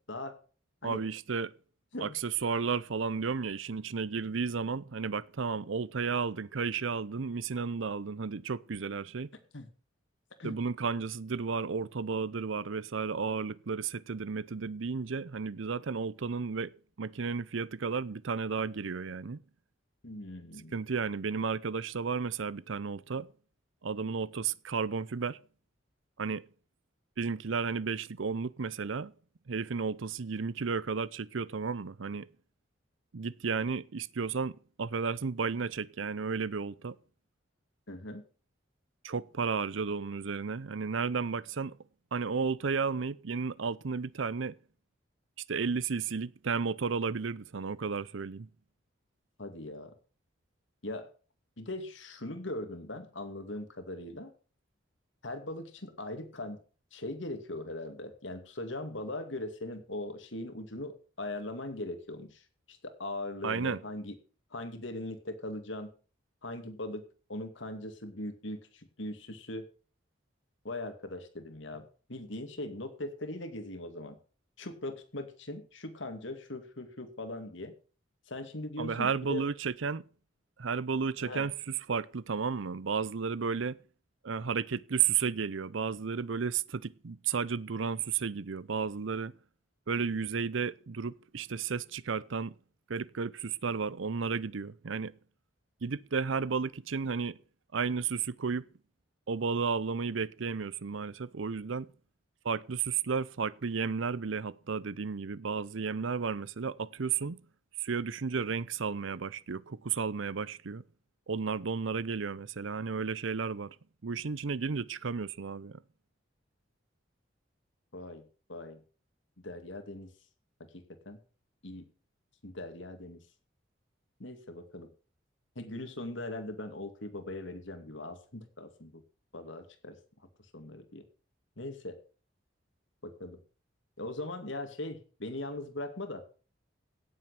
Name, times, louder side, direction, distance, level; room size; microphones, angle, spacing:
voice 1, 0.8-1.5 2.0-9.3 10.4-16.7 17.0-19.4 20.7-23.3 23.8-25.4 26.2-26.4 27.2-29.1 29.5-32.3 33.1-37.0 39.0-41.8 42.1-44.6 45.5-48.5 63.4-63.8 78.8-80.0 80.6-83.8 84.2-89.3 89.9-92.5 92.9-95.2 95.8-97.4 97.7-98.6 99.3-101.9 102.4-107.4 107.8-110.8 111.3-113.8 114.0-115.8, right 5 dB, 75° right, 0.6 m, -33 dB
voice 2, 20.0-20.8 37.9-38.3 49.4-49.9 50.8-51.1 51.6-54.3 55.2-56.6 56.9-64.2 64.5-65.9 66.4-69.7 70.6-74.2 74.6-77.7 78.3-79.4 81.2-81.5 117.9-118.8 119.4-120.1 120.6-121.2 121.6-121.9 122.4-123.2 124.2-124.9 125.6-129.0 129.3-130.0 130.5-131.0 131.6-132.0 133.0-133.4 134.0-136.2, left 1 dB, 70° left, 2.4 m, -40 dB
17.0 x 7.7 x 5.9 m
head